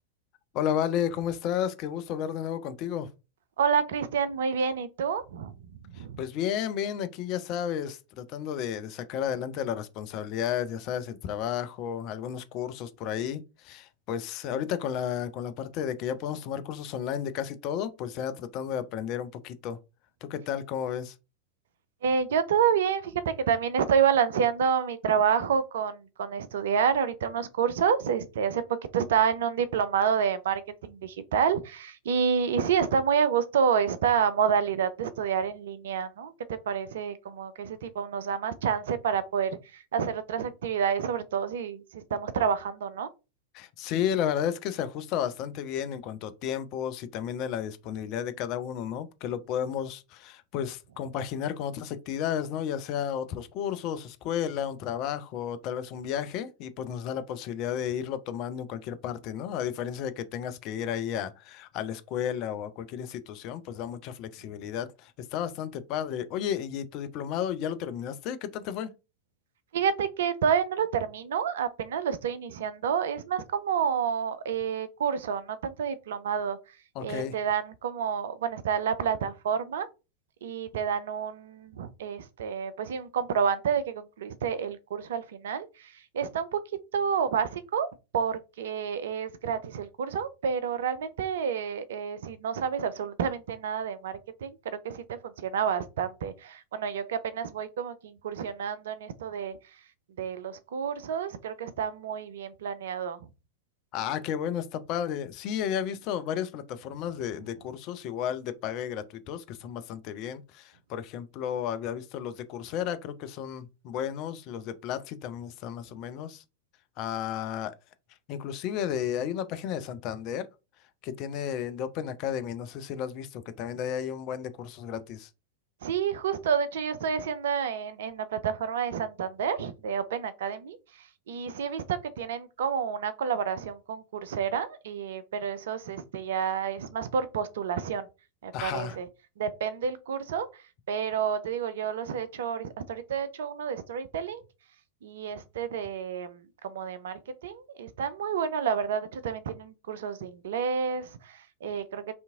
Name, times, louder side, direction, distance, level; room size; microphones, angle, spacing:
voice 1, 0.5-3.1 6.0-19.8 20.2-21.1 43.5-68.9 77.0-77.3 103.9-116.4 117.0-117.7 118.3-120.5 121.0-125.3 138.5-139.0, left 9 dB, 40° left, 0.4 m, -33 dB
voice 2, 3.6-6.2 22.0-28.6 28.9-43.1 69.7-76.6 77.0-79.9 80.4-86.6 86.9-87.9 88.1-99.6 100.2-103.3 125.8-138.1 138.4-139.1 139.4-144.4 145.0-152.0, right 7 dB, 60° right, 0.4 m, -29 dB
2.8 x 2.5 x 3.4 m
figure-of-eight pair, 90°, 0 cm